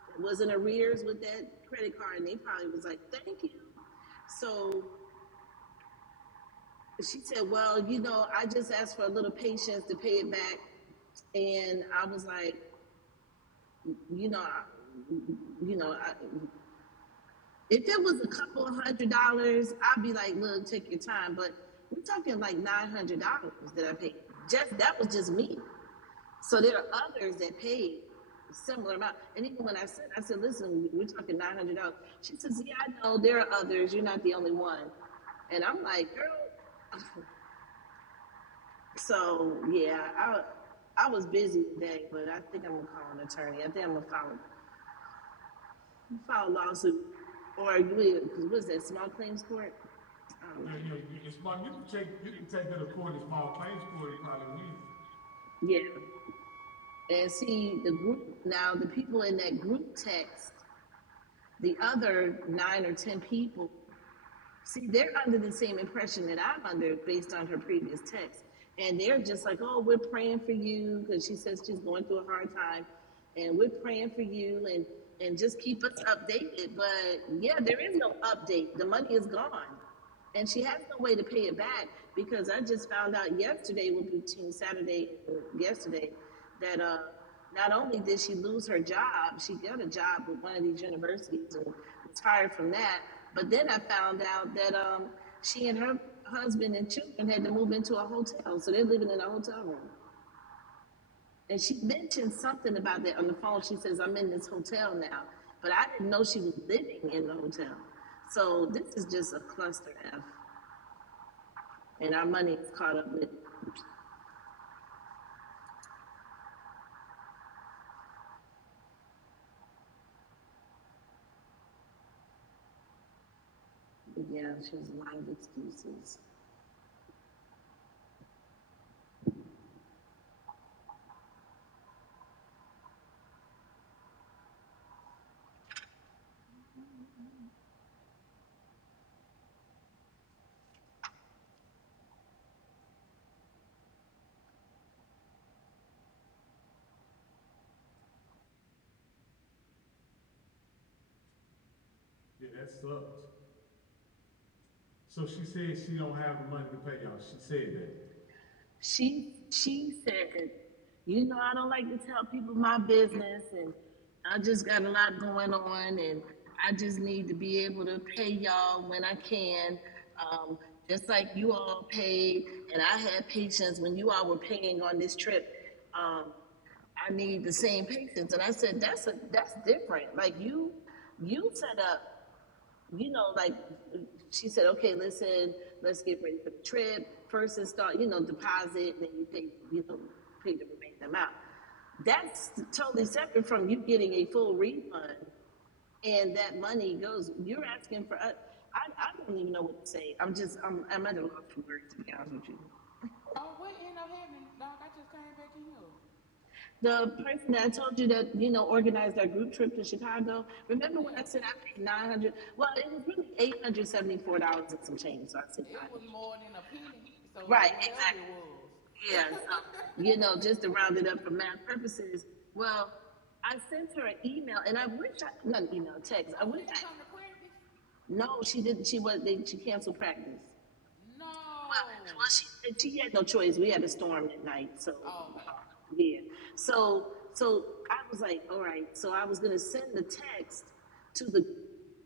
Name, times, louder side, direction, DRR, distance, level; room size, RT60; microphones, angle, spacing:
voice 1, 0.0-3.4 3.8-5.9 6.3-6.5 7.0-10.7 11.3-12.6 13.8-16.5 17.7-21.5 21.9-32.0 32.2-36.5 36.7-40.7 41.0-44.5 44.8-45.7 46.1-50.0 50.3-50.9 55.6-56.3 57.1-60.8 61.6-68.3 68.8-72.9 73.3-74.9 75.2-79.9 80.3-87.1 87.4-100.8 101.5-105.3 105.6-118.4 124.1-126.1 129.2-129.3 130.9-131.2 135.1-135.2 135.7-135.9 136.8-137.5 158.8-159.2 159.5-160.5 161.1-163.7 164.2-170.6 170.9-175.6 175.9-176.3 177.0-182.0 182.9-185.5 185.8-190.1 190.4-195.2 196.0-198.4 198.7-202.7 203.0-203.4 206.5-215.9 217.5-218.1 219.0-222.2 222.5-222.9 223.4-226.8 228.1-230.4 231.7-231.9 232.2-235.1 235.5-235.6 235.9-237.0 237.4-240.6 241.1-241.4, right 5 dB, 60° right, 17 dB, 0.5 m, -32 dB
voice 2, 50.6-54.8 152.4-153.0 155.1-157.9, left 1 dB, 60° left, 4 dB, 2.4 m, -39 dB
Wind instrument woodwind instrument, 53.3-58.3, right 7 dB, 10° right, 1.6 m, -51 dB
voice 3, 203.4-206.0 211.0-211.3 215.6-217.1 217.3-218.7 219.1-220.1 226.4-227.5 231.0-232.3 235.0-235.6, left 2 dB, 15° left, 4 dB, 1.9 m, -47 dB
19.0 x 17.0 x 8.2 m, 1.5 s
head